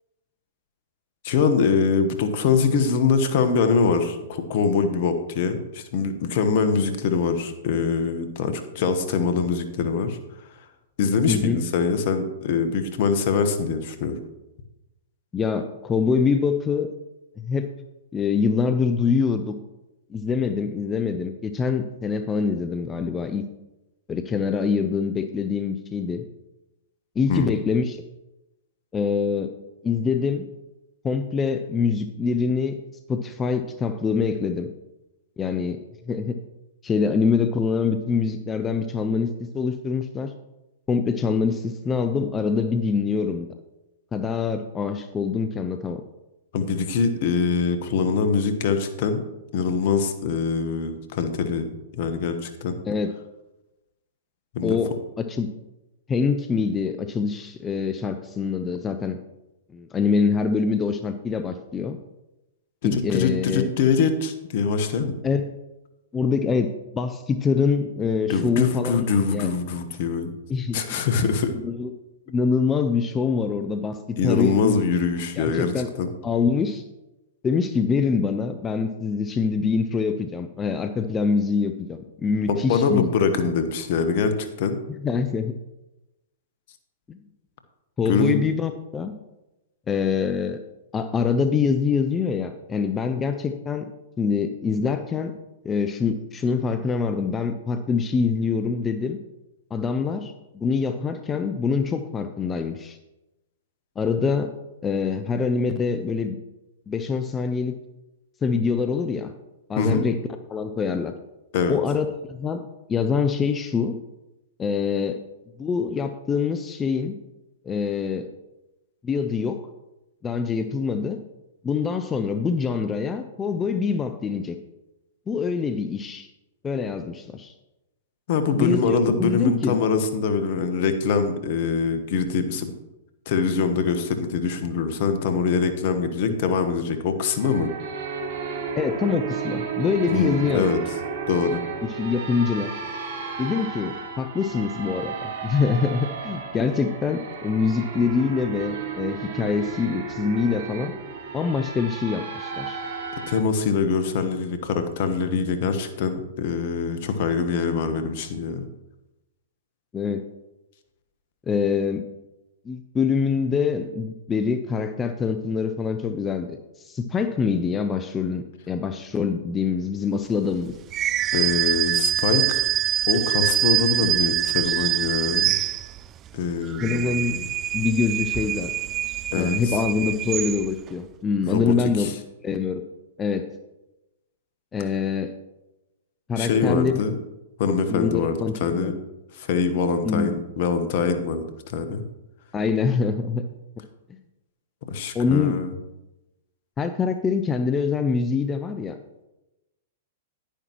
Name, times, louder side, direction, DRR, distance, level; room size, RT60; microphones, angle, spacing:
voice 1, 1.2-10.2 11.0-14.2 27.3-27.5 46.5-49.2 49.5-52.8 54.5-54.8 62.8-65.2 68.3-70.3 70.7-71.5 74.2-76.1 82.5-84.8 88.0-88.4 109.8-110.0 111.5-111.8 128.3-132.7 133.3-137.7 140.1-140.8 141.3-141.6 153.3-158.7 171.3-172.6 173.1-175.5 176.3-177.4 179.3-179.5 181.5-182.1 186.4-187.2 187.6-188.9 189.3-192.0 194.9-195.7, left 5 dB, 55° left, 8 dB, 1.2 m, -23 dB
voice 2, 15.3-16.9 17.4-17.7 18.1-19.6 20.1-23.4 24.1-26.2 27.2-28.0 28.9-29.5 29.8-30.4 31.0-32.8 33.1-34.7 35.4-36.4 36.8-40.3 40.9-43.5 44.1-46.0 52.9-53.1 54.6-55.5 56.1-59.2 59.7-62.0 62.8-63.7 65.2-65.4 66.1-69.0 69.3-69.5 70.5-70.8 71.5-71.9 72.3-74.8 75.4-75.9 76.2-76.8 77.4-83.1 85.0-85.5 87.1-87.2 88.0-89.2 89.9-90.6 90.9-93.9 94.2-95.3 95.6-99.2 99.7-103.0 104.0-104.5 104.8-106.4 106.9-107.8 108.4-109.3 109.7-110.2 110.5-111.1 111.7-112.6 112.9-114.0 114.6-115.2 115.6-117.1 117.6-118.3 119.0-119.6 120.2-121.2 121.6-124.6 125.3-126.3 126.6-127.5 128.6-129.8 136.3-136.4 138.8-140.7 141.9-142.8 143.4-150.9 151.3-152.8 159.9-160.2 161.5-162.0 162.7-170.8 176.8-177.4 177.7-178.7 179.3-182.1 182.4-182.8 183.2-183.5 184.7-185.3 186.3-187.0 187.9-188.9 190.0-190.4 192.5-193.4 195.1-195.5 196.8-199.0, left 5 dB, 20° left, 8 dB, 0.6 m, -25 dB
sound 1, 137.2-153.4, right 6 dB, 60° right, 1.7 m, -33 dB
sound 2, 170.9-176.2 176.6-180.9, right 11 dB, 30° right, 0.3 m, -24 dB
11.0 x 10.0 x 3.1 m, 0.97 s
hypercardioid pair, 110°, 0 cm